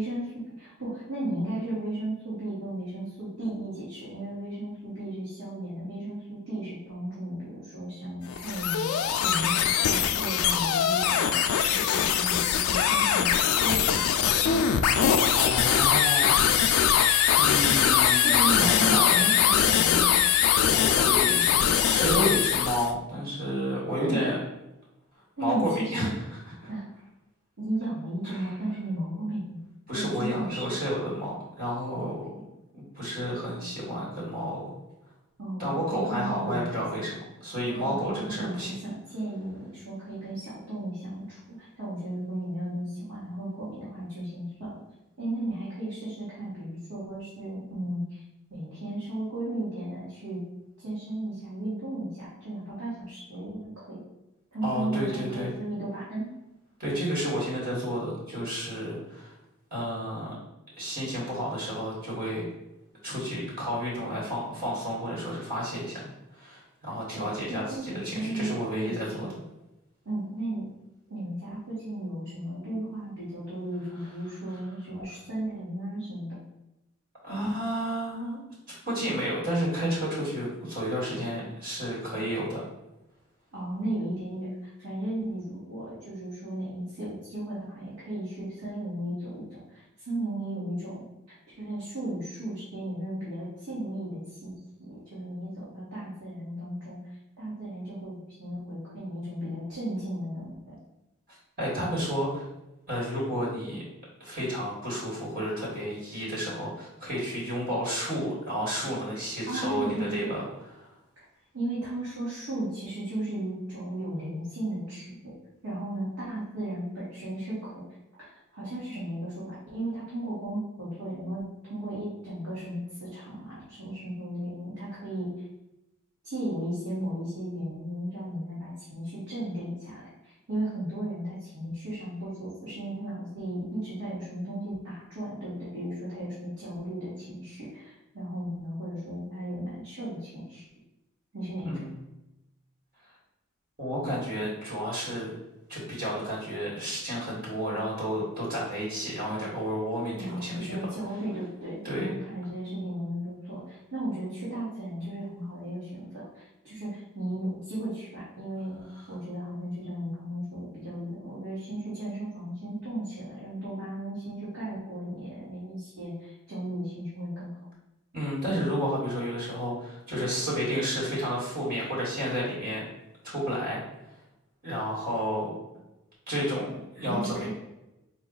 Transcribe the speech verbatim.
生素 B 不，那你应该是维生素 B 跟维生素 D 一起吃，因为维生素 B 是消炎的，维生素 D 是帮助你，比如说像抗炎、我有只猫，但是我有点毛过敏。你养了一只猫，但是你毛过敏，不是我养，是我舍友的猫，然后不是很喜欢跟猫，但我狗还好，我也不知道为什么，所以猫狗这个事儿不行。想建议你说可以跟小动物相处，但我觉得如果你没有那么喜欢它会过敏的话，就先算了。哎，那你还可以试试看，比如说是嗯，每天稍微规律一点的去健身一下，运动一下，就哪怕半小时也可以，帮助哦，你对对对产内分泌多巴胺。对，这个是我现在在做的，就是嗯、呃心情不好的时候就会出去靠运动来放放松，或者说是发泄一下，然后调节一下自己的情绪，这是我唯一在做的。嗯，那你你们家附近有什么绿化比较多的地方？比如说什么森林啊什么的？啊，附近没有，但是开车出去走一段时间是可以有的。哦，那有一点远。反正你如果就是说哪一次有机会的话，也可以去森林里走一走。森林里有一种就是树与树之间有那种比较静谧的气息，就是你走到大自然当中，大自然就会无形的回馈你一种比较镇静的能量。哎，他们说，呃，如果你非常不舒服或者特别 E 的时候，可以去拥抱树，然后树能吸收你的这个。因为他们说树其实就是一种有灵性的植物，然后呢，大自然本身是可，好像是什么一个说法，因为它通过光合作用，然后通过一整个什么磁场啊，什么什么什么的原因，它可以借由一些某一些原因，让你来把情绪镇定下来。因为很多人他情绪上不舒服，是因为他脑子里一直在有什么东西打转，对不对？比如说他有什么焦虑的情绪，然后呢，或者说他有难受的情绪。你是哪一种？嗯，我感觉主要是就比较感觉事情很多，然后都都攒在一起，然后有点 overwhelming 这种啊，比较情绪吧。焦虑，对不对？然后对，看这些事情能不能都做。那我觉得去大自然就是很好的一个选择，就是你有机会去吧，因为我觉得好像就像你刚刚说的比较远，我觉得先去健身房先动起来，让多巴胺先去盖过你那一些焦虑的情绪会更好。嗯，但是如果好比说有的时候就是思维定势非常的负面，或者陷在里面出不来，然后这种要怎么？还是可以。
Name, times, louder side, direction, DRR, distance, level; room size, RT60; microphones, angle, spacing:
voice 1, 0.0-8.9 9.2-9.5 9.8-14.1 18.2-20.2 24.0-24.3 25.4-26.1 26.7-26.9 27.6-29.6 29.9-30.7 32.0-32.1 35.4-36.8 37.7-44.8 45.2-48.2 48.5-50.4 50.8-54.0 54.5-56.3 67.1-69.3 70.0-70.6 71.1-76.3 83.5-91.0 91.3-97.0 97.4-100.7 109.5-110.3 111.2-111.3 111.5-115.1 115.6-117.8 118.2-121.4 121.7-125.3 126.2-140.6 141.3-141.8 150.1-167.5 177.0-177.5, right 1 dB, 90° right, -9 dB, 1.4 m, -35 dB
sound 1, 8.3-22.9, left 9 dB, 90° left, 0.3 m, -22 dB
voice 2, 15.4-16.5 17.3-19.2 20.6-24.4 25.4-26.7 28.3-28.4 29.9-32.2 32.7-34.7 35.6-38.7 54.6-55.5 56.8-59.3 59.7-60.3 60.8-62.4 63.0-69.3 77.2-78.4 78.7-82.6 101.6-102.4 102.9-103.8 104.2-110.4 110.8-110.9 141.6-141.9 143.8-145.3 145.7-150.8 151.8-152.1 168.1-172.8 173.2-173.8 174.6-175.5 176.3-177.5, equal, 45° right, -6 dB, 1.4 m, -31 dB
4.5 x 2.4 x 3.7 m, 0.92 s
head